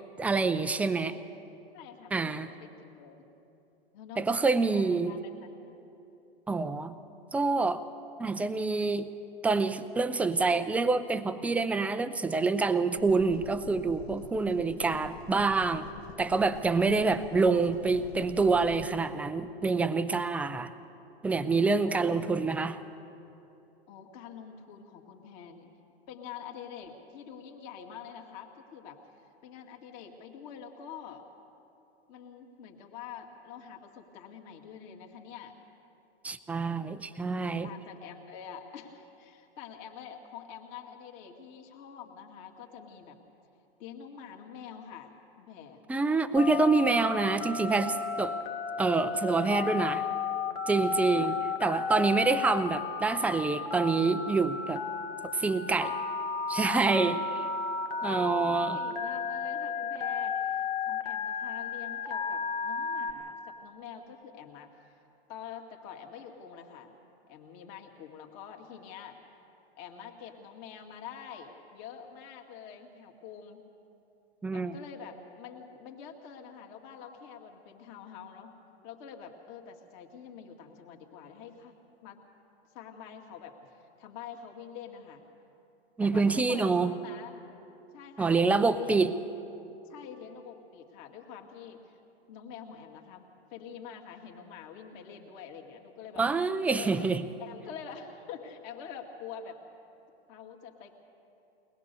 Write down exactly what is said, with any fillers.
อะไรอย่างงี้ใช่ไหมใช่ค่ะอ่าเป็นเป็นจำนวนแล้วน้องแต่ก็เคยมี น้องมีบ้างไหมคะอ๋อก็อาจจะมีตอนนี้เริ่มสนใจเรียกว่าเป็นฮ็อบบี้ได้ไหมนะเริ่มสนใจเรื่องการลงทุนก็คือดูพวกหุ้นอเมริกาบ้างแต่ก็แบบยังไม่ได้แบบลงไปเต็มตัวอะไรขนาดนั้นยังยังไม่กล้าค่ะคุณเนี่ยมีเรื่องการลงทุนไหมคะอ๋อการลงทุนของคุณแพนเป็นงานอดิเรกที่ดูยิ่งใหญ่มากเลยนะคะก็คือแบบเป็นงานอดิเรกไปด้วยแล้วก็มันเหมือนกับว่าเราหาประสบการณ์ใหม่ๆด้วยเลยนะคะเนี่ยใช่ใช่ต่างจากแอมเลยอะ ต่างจากแอมเลยของแอมงานอดิเรกที่ชอบนะคะก็จะมีแบบเลี้ยงน้องหมาน้องแมวค่ะคุณแพนอ่าอุ้ยแพทย์ก็มีแมวนะจริงๆแพทย์จบเอ่อสัตวแพทย์ด้วยนะ จริงๆแต่ว่าตอนนี้ไม่ได้ทำแบบด้านสัตว์เลี้ยงตอนนี้อยู่แบบวัคซีนไก่ใช่อ๋อเก่งมากเลยค่ะคุณแพรของแอมนะคะเลี้ยงเกี่ยวกับน้องหมากับน้องแมวก็คือแอมอะตอนแต่ก่อนแอมก็อยู่กรุงเลยค่ะแอมมีบ้านอยู่กรุงแล้วก็ทีเนี้ยแอมมาเก็บน้องแมวมาได้เยอะมากเลยแถวกรุงอืแอมก็เลยมแบบมันมันเยอะเกินนะคะแล้วบ้านเราแคบมันเป็นทาวน์เฮาส์เนาะเราก็เลยแบบเออตัดสินใจที่จะมาอยู่ต่างจังหวัดดีกว่าให้ค่ะมาสร้างบ้านให้เขาแบบทำบ้านให้เขาวิ่งเล่นนะคะแต่แบบมีพื้นที่เนาะด้วยความที่น้องนะใช่ค่ะอ๋อเลี้ยงระบบปิดใช่เลี้ยงระบบปิดค่ะด้วยความที่น้องแมวของแอมนะคะเฟรนลี่มากค่ะเห็นน้องหมาวิ่งไปเล่นด้วยอะไรเงี้ยหนูก็เลยแบบว้าย แอมก็เลยแบบแอมก็เลยแบบกลัวแบบเขาจะไป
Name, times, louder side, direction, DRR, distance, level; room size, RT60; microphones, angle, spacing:
voice 1, 0.2-1.1 2.1-2.5 4.2-5.2 6.5-7.0 7.3-7.8 8.2-9.1 9.4-15.9 16.2-20.7 21.2-22.8 36.2-37.7 45.9-48.3 48.8-50.0 50.7-51.3 51.6-54.8 55.2-55.9 56.5-57.4 58.0-58.8 74.4-74.8 86.0-86.9 88.2-89.1 96.2-97.2, right 4 dB, 5° right, 11 dB, 0.4 m, -27 dB
voice 2, 0.8-1.3 1.7-3.3 3.9-5.5 16.7-17.6 21.6-22.3 23.9-25.7 26.1-31.2 32.1-35.5 37.6-43.2 43.8-45.1 45.4-45.8 49.5-50.3 51.1-51.4 57.2-65.0 65.3-67.0 67.3-69.2 69.8-73.6 74.5-78.5 78.8-81.7 82.0-82.2 82.7-85.2 86.0-87.4 87.9-88.4 88.8-89.0 89.9-92.0 92.3-96.2 96.7-97.1 97.4-99.6 100.3-101.0, left 7 dB, 45° left, 2 dB, 2.2 m, -46 dB
sound 1, 12.9-18.9, left 6 dB, 85° left, 2.1 m, -46 dB
Telephone, 46.4-63.1, left 5 dB, 70° left, 2.0 m, -33 dB
22.0 x 19.5 x 6.8 m, 2.9 s
hypercardioid pair, 120°, 31 cm